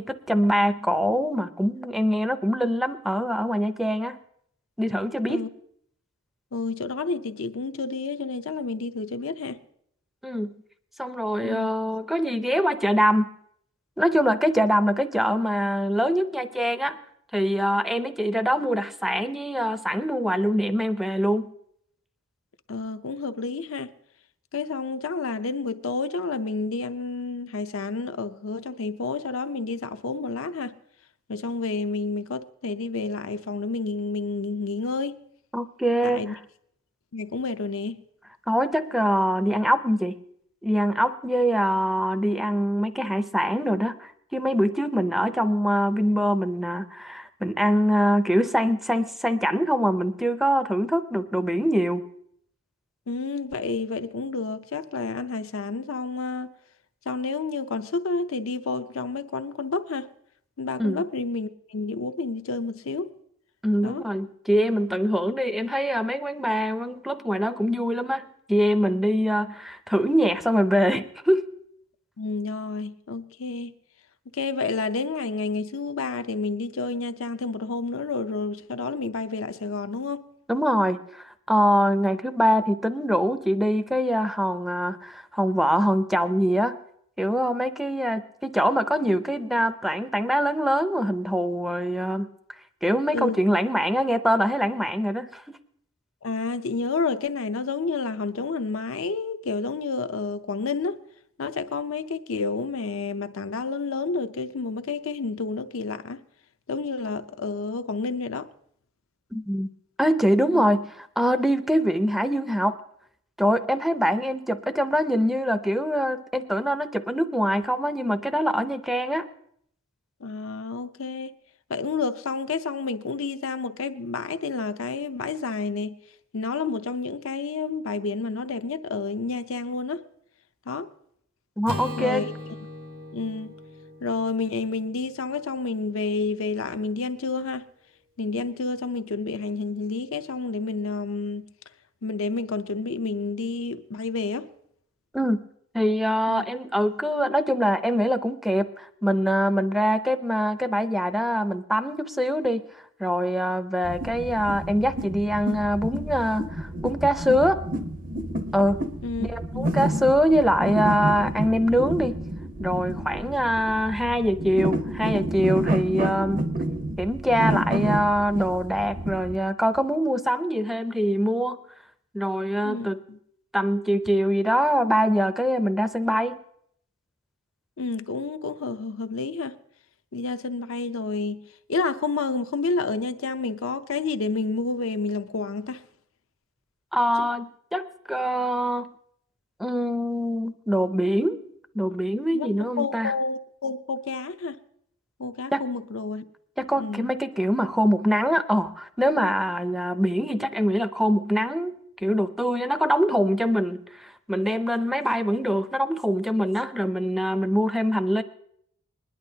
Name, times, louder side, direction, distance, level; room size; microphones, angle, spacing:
voice 1, 0.0-4.2 4.8-5.5 10.2-10.5 11.0-13.3 14.0-17.0 17.3-21.5 35.5-36.2 38.5-40.2 40.6-52.0 60.8-61.0 63.6-71.5 80.5-86.8 87.2-92.3 92.8-95.4 109.3-109.7 110.0-112.7 113.4-119.2 131.6-132.3 145.1-145.4 145.7-152.6 153.0-157.6 158.5-158.8 159.2-162.2 162.6-166.4 167.0-171.6 172.1-173.0 173.5-176.4 186.9-188.9 189.6-191.4 191.7-193.1 195.5-195.6 196.6-201.7 202.0-208.2, equal, ahead, 0.5 m, -24 dB
voice 2, 6.5-9.6 11.4-11.7 22.7-23.9 24.5-30.7 31.3-35.2 36.0-36.3 37.1-38.0 53.1-56.5 57.1-60.1 60.6-63.1 63.8-64.1 72.2-73.7 74.3-80.3 93.1-93.4 96.2-101.0 101.4-106.2 106.7-108.5 110.5-110.7 120.2-121.3 121.7-126.0 126.3-130.0 130.7-130.9 132.0-132.2 133.1-133.5 134.0-137.6 138.2-141.5 142.0-144.5 146.3-146.4 159.0-159.8 172.6-173.2 177.8-179.6 180.1-181.4 181.7-185.8 187.2-187.3 192.3-194.6 195.2-196.2 196.8-197.1, left 4 dB, 75° left, 0.6 m, -29 dB
Acoustic guitar / Strum, 131.6-136.1, left 1 dB, 85° right, 3.7 m, -39 dB
sound 1, 153.8-169.4, right 1 dB, 40° right, 0.7 m, -30 dB
21.5 x 11.0 x 2.8 m
head